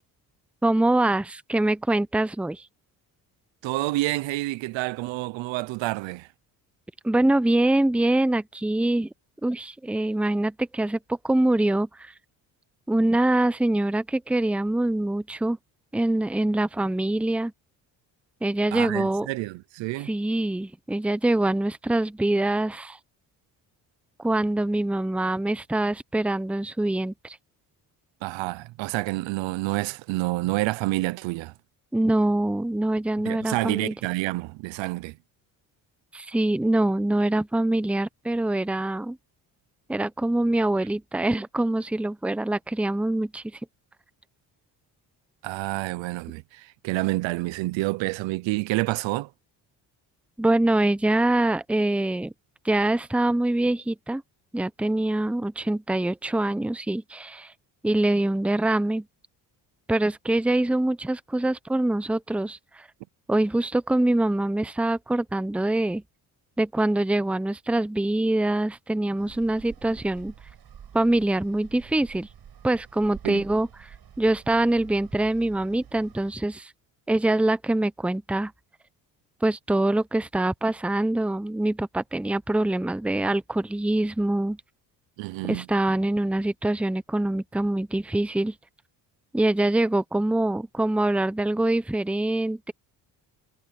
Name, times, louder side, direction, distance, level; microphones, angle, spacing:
voice 1, 0.6-2.7 7.0-9.1 9.4-12.1 12.9-15.6 15.9-17.5 18.4-19.3 20.1-23.0 24.2-27.4 31.9-33.9 36.1-39.2 39.9-43.4 50.4-52.3 52.6-54.2 54.5-57.5 57.8-59.0 59.9-62.9 63.3-66.0 66.6-70.3 70.9-72.3 72.6-73.9 74.2-76.7 77.1-78.5 79.4-84.6 85.5-88.5 89.3-92.7, right 1 dB, 5° right, 0.8 m, -24 dB
voice 2, 3.6-6.3 18.7-20.1 28.2-31.5 33.2-35.2 45.4-49.3 73.2-73.4 85.2-85.7, right 20 dB, 80° right, 0.8 m, -28 dB
sound 1, 69.2-76.4, right 8 dB, 55° right, 6.5 m, -48 dB
supercardioid pair, 70°, 45 cm